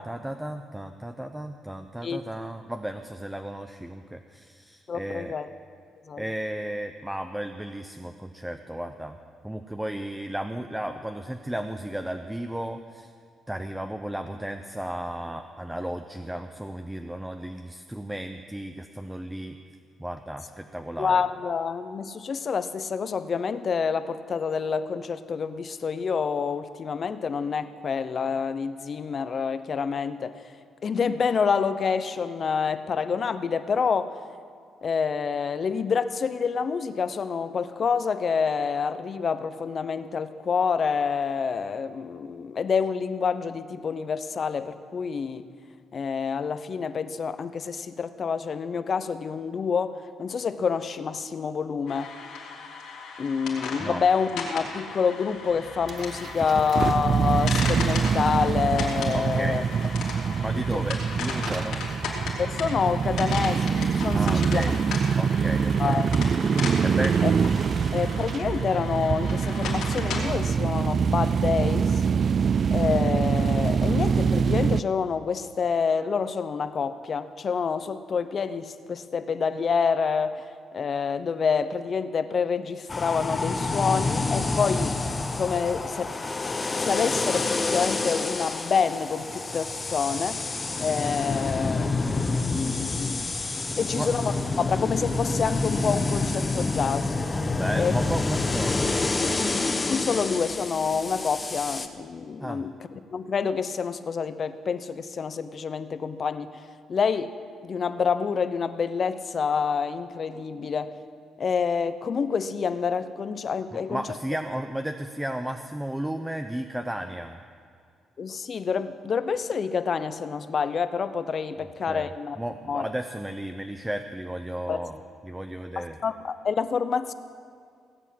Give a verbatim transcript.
Ta ta ta ta ta ta ta ta ta ta Sì, ta. Vabbè, non so se la conosci comunque. l'ho Eh, presente. presente. eh, ma bel- bellissimo il concerto, guarda. Comunque poi la mu- la- quando senti la musica dal vivo ti arriva proprio la potenza analogica, non so come dirlo, no? Degli strumenti che stanno lì, guarda, spettacolare. Guarda, mi è successa la stessa cosa, ovviamente la portata del concerto che ho visto io ultimamente non è quella di Zimmer, eh, chiaramente, e nemmeno la location eh, è paragonabile, però eh, le vibrazioni della musica sono qualcosa che arriva profondamente al cuore, eh, ed è un linguaggio di tipo universale, per cui eh, alla fine penso, anche se si trattava, cioè nel mio caso, di un duo, non so se conosci Massimo Volume. Mm, vabbè, è No. un piccolo gruppo che fa musica Ok. sperimentale. Ma di dove? Di dove sono? E sono catanesi, sono Ah, ok. siciliani. Ok, ok. E beh, Eh, eh, praticamente erano in questa formazione di loro che si chiamano Bad Days, eh, e niente, praticamente c'erano queste, loro sono una coppia, c'erano sotto i piedi s- queste pedaliere eh, dove praticamente preregistravano dei suoni e poi, come se, se avessero praticamente una band con più persone, eh, e ci ma, suonavano sopra come se fosse anche un po' un concerto jazz. bello, E ma, ma- ma- non solo due, sono una coppia. Non, ah, cre- non credo che siano sposati, pe- penso che siano semplicemente compagni. Lei di una bravura e di una bellezza incredibile. E comunque sì, andare al conce- ai ai ma si concerti. chiama, mi ha detto che si chiama Massimo Volume di Catania. Sì, dovrebbe, dovrebbe essere di Catania se non sbaglio, eh, però potrei Ok. peccare in Mo- memoria. adesso me li, me li cerco, li voglio, li voglio vedere. È la formazione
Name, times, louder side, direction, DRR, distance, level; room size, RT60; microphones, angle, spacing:
voice 1, 0.0-5.3 6.2-9.2 9.4-13.1 13.5-19.6 20.0-21.2 53.8-54.0 59.1-59.6 60.4-61.8 64.1-64.7 65.2-66.0 66.8-67.2 94.0-94.1 97.6-99.5 102.4-102.6 113.7-117.4 121.6-125.0 125.2-126.0, right 1 dB, 5° right, 6 dB, 0.7 m, -34 dB
voice 2, 4.9-5.5 6.1-6.2 21.0-30.4 30.8-34.2 34.8-45.5 45.9-52.1 53.2-59.6 60.7-60.9 62.5-64.8 65.8-66.2 67.2-67.3 67.9-72.0 72.7-80.5 80.7-85.0 85.4-86.1 86.7-90.5 90.8-93.3 93.7-94.3 94.6-97.2 97.8-98.0 99.9-106.6 106.9-107.3 107.6-110.9 111.4-114.0 118.2-122.4 122.7-122.9 124.7-124.9 125.8-127.1, left 6 dB, 45° left, 12 dB, 0.8 m, -27 dB
sound 1, 51.9-70.2, left 4 dB, 85° left, 3.2 m, -36 dB
sound 2, 55.8-74.8, right 6 dB, 50° right, 0.3 m, -24 dB
sound 3, 82.9-101.9, left 3 dB, 25° left, 1.0 m, -28 dB
18.0 x 8.1 x 7.7 m, 2.2 s
cardioid pair, 90°, 0 cm